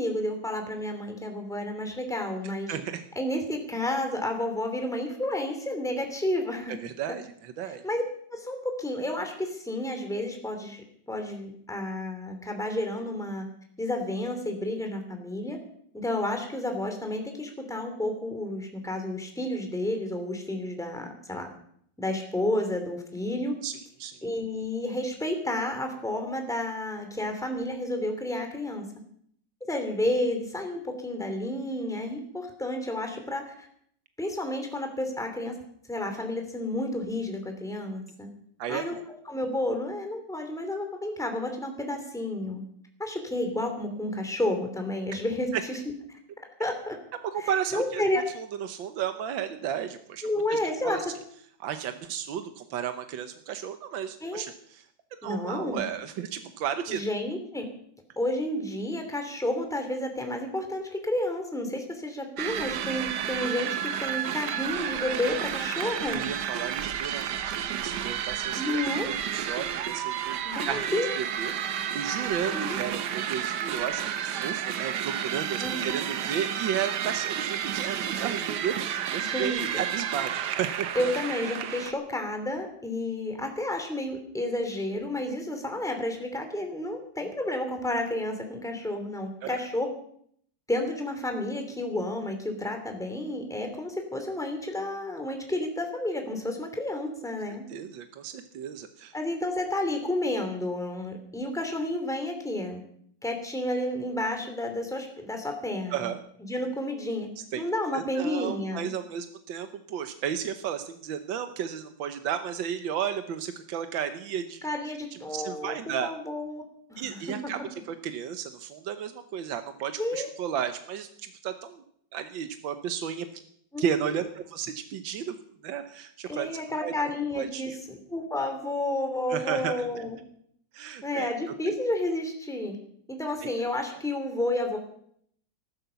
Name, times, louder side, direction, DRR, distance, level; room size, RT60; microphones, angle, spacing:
voice 1, 0.0-2.8 3.2-6.7 7.6-8.0 8.3-13.5 13.8-15.6 15.9-21.5 22.0-23.5 24.2-28.8 29.7-33.7 34.2-35.5 35.9-38.3 38.7-38.9 39.2-42.6 43.0-45.8 46.6-47.0 47.4-48.2 50.2-51.0 54.2-54.4 55.2-55.8 56.9-57.6 58.2-66.2 68.6-69.1 70.4-71.1 72.5-72.8 75.6-76.0 79.2-79.6 80.9-89.9 90.7-97.6 99.1-102.8 103.2-106.1 106.4-107.3 107.6-108.9 114.6-116.6 116.9-117.5 120.0-120.3 123.7-124.0 126.3-130.2 131.0-132.8 133.1-134.8, left 1 dB, ahead, 4 dB, 2.7 m, -31 dB
voice 2, 2.7-3.0 6.7-7.8 23.6-24.2 38.6-39.0 45.5-45.6 47.2-48.0 48.3-51.0 51.6-54.8 55.1-57.0 66.1-70.4 70.7-80.9 89.4-89.6 97.7-99.1 105.9-106.2 107.5-107.6 107.9-114.7 115.3-116.1 117.0-117.6 117.9-121.8 122.1-123.3 123.8-125.4 125.6-126.9 127.3-127.8 129.3-130.0 130.7-131.3 131.7-131.8 133.4-133.5, right 8 dB, 85° right, 9 dB, 1.7 m, -33 dB
sound 1, 62.4-81.9, right 9 dB, 65° right, 1.4 m, -31 dB
14.5 x 12.5 x 6.9 m, 0.66 s
omnidirectional pair, 2.0 m